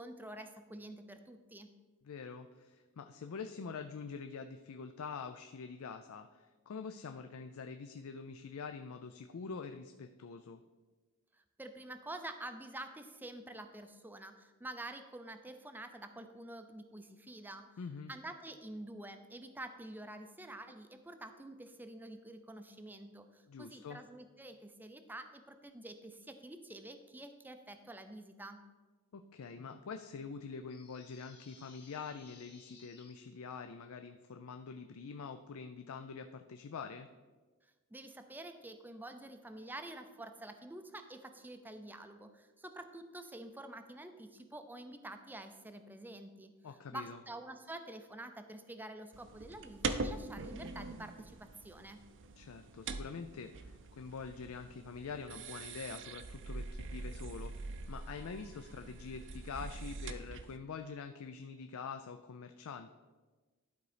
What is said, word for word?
L'incontro resta accogliente per tutti. Vero? Ma se volessimo raggiungere chi ha difficoltà a uscire di casa, come possiamo organizzare visite domiciliari in modo sicuro e rispettoso? Per prima cosa avvisate sempre la persona, magari con una telefonata da qualcuno di cui si fida. Mhm. Andate in due, evitate gli orari serali e portate un tesserino di riconoscimento, così Giusto? trasmetterete serietà e proteggete sia chi riceve che chi effettua la visita. Ok, ma può essere utile coinvolgere anche i familiari nelle visite domiciliari, magari informandoli prima oppure invitandoli a partecipare? Devi sapere che coinvolgere i familiari rafforza la fiducia e facilita il dialogo, soprattutto se informati in anticipo o invitati a essere presenti. Ho capito. Basta una sola telefonata per spiegare lo scopo della visita e lasciare libertà di partecipazione. Certo, sicuramente coinvolgere anche i familiari è una buona idea, soprattutto per chi vive solo, ma hai mai visto strategie efficaci per coinvolgere anche i vicini di casa o commercianti?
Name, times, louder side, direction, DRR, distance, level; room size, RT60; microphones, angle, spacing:
voice 1, 0.0-1.7 11.6-17.7 18.1-28.6 37.6-46.5 46.9-52.0, right 1 dB, 10° right, 7 dB, 0.5 m, -48 dB
voice 2, 2.0-10.6 17.8-18.1 23.5-24.0 29.1-37.1 46.6-47.2 52.4-62.9, left 5 dB, 70° left, 7 dB, 0.4 m, -45 dB
sound 1, 30.7-33.1, left 5 dB, 50° left, 1.2 m, -60 dB
sound 2, 49.1-60.6, right 3 dB, 60° right, 0.6 m, -43 dB
11.5 x 4.1 x 4.9 m, 1.3 s
head